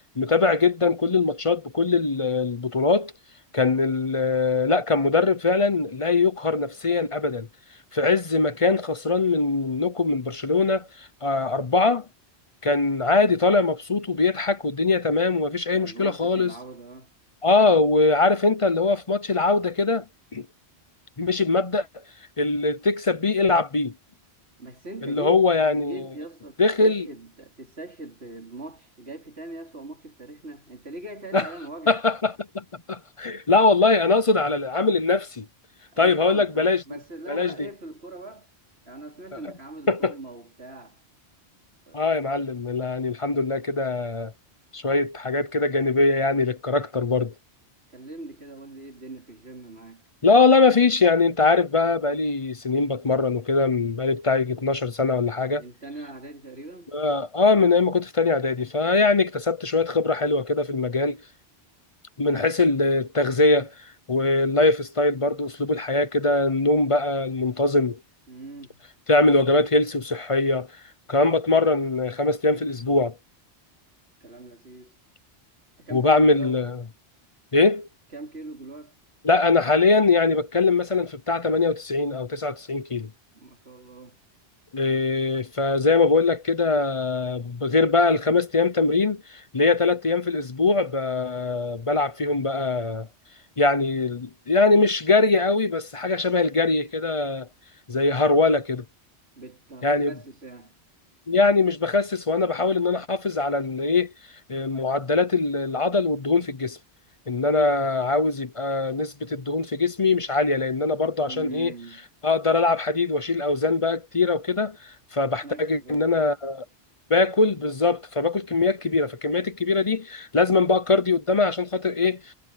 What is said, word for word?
متابع جدا كل الماتشات بكل ال- البطولات. كان ال- لا كان مدرب فعلا لا يقهر نفسيا ابدا. في عز ما كان خسران منكم من برشلونة آه، أربعة، كان عادي طالع مبسوط وبيضحك والدنيا تمام ومفيش أي كان مشكلة واثق من خالص. العودة. اه وعارف انت اللي هو في ماتش العودة كده مشي بمبدأ اللي تكسب بيه العب بيه. بس انت اللي جيت هو جيت يعني يا اسطى دخل. تستشهد تستشهد بماتش جاي في تاني اسوأ ماتش في تاريخنا، انت ليه جاي تعيد عليا المواجهة؟ لا والله انا اقصد على العامل النفسي. انا طيب هقول لك فاهمك فاهمك بلاش دي. بس لا بلاش لا، ايه دي. في الكورة بقى. يعني انا سمعت انك عامل فورمة وبتاع. اه يا معلم، لا يعني الحمد لله كده، شوية حاجات كده جانبية يعني للكاركتر برضه. كلمني كده، قول لي ايه الدنيا في الجيم معاك. لا لا ما فيش، يعني انت عارف بقى بقالي سنين بتمرن وكده، من بقالي بتاعي يجي اتناشر سنة ولا حاجة. من تاني اعدادي تقريبا. اه آه، من ايام ما كنت في تانية اعدادي، فيعني اكتسبت شوية خبرة حلوة كده في المجال، من حيث التغذية واللايف ستايل برضه، اسلوب الحياة كده، النوم بقى المنتظم، امم. تعمل وجبات هيلسي وصحية. كمان بتمرن خمس ايام في الاسبوع. كلام لذيذ. انت كام كيلو وبعمل دلوقتي؟ آه، ايه. كام كيلو دلوقتي؟ لا انا حاليا يعني بتكلم مثلا في بتاع تمانية وتسعين او تسعة وتسعين كيلو. ما شاء الله. إيه، فزي ما بقول لك كده، غير بقى الخمس ايام تمرين، اللي هي ثلاث ايام في الاسبوع ب- بلعب فيهم بقى. يعني يعني مش جري قوي، بس حاجه شبه الجري كده، زي هرولة كده. بت- يعني هتخسس يعني. يعني مش بخسس، وانا بحاول ان انا احافظ على الايه، معدلات العضل والدهون في الجسم. ان انا عاوز يبقى نسبة الدهون في جسمي مش عالية، لان انا برضه عشان ايه، امم. اقدر العب حديد واشيل اوزان بقى كتيرة وكده، ايوه فبحتاج ان بالظبط. انا باكل بالظبط، فباكل كميات كبيرة، فالكميات الكبيرة دي لازم بقى كارديو قدامها عشان خاطر ايه،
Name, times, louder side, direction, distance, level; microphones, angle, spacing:
voice 1, 0.2-3.1 3.5-7.5 7.9-12.1 12.6-16.5 17.4-20.0 20.3-20.5 21.2-21.9 22.4-23.9 25.1-26.0 26.6-27.1 31.3-31.4 31.9-35.5 36.0-37.0 37.3-37.5 39.9-40.1 41.9-44.3 44.7-47.3 50.2-55.6 56.9-61.2 62.2-63.7 64.1-68.0 69.1-70.7 71.1-73.1 75.9-76.8 77.5-77.9 79.2-83.1 84.7-93.1 93.6-97.5 97.9-98.8 99.8-100.1 101.3-104.1 104.5-106.8 107.3-111.7 112.2-116.6 117.1-122.3, left 3 dB, 30° left, 0.8 m, -22 dB
voice 2, 15.7-17.1 24.6-32.0 35.9-38.5 38.9-41.0 41.9-42.0 47.9-50.0 55.5-57.0 68.3-68.8 74.2-75.0 75.8-76.6 78.1-78.9 83.3-84.2 99.4-100.7 111.1-112.0 115.2-116.1, right 2 dB, 70° right, 4.5 m, -41 dB
omnidirectional pair, 1.1 m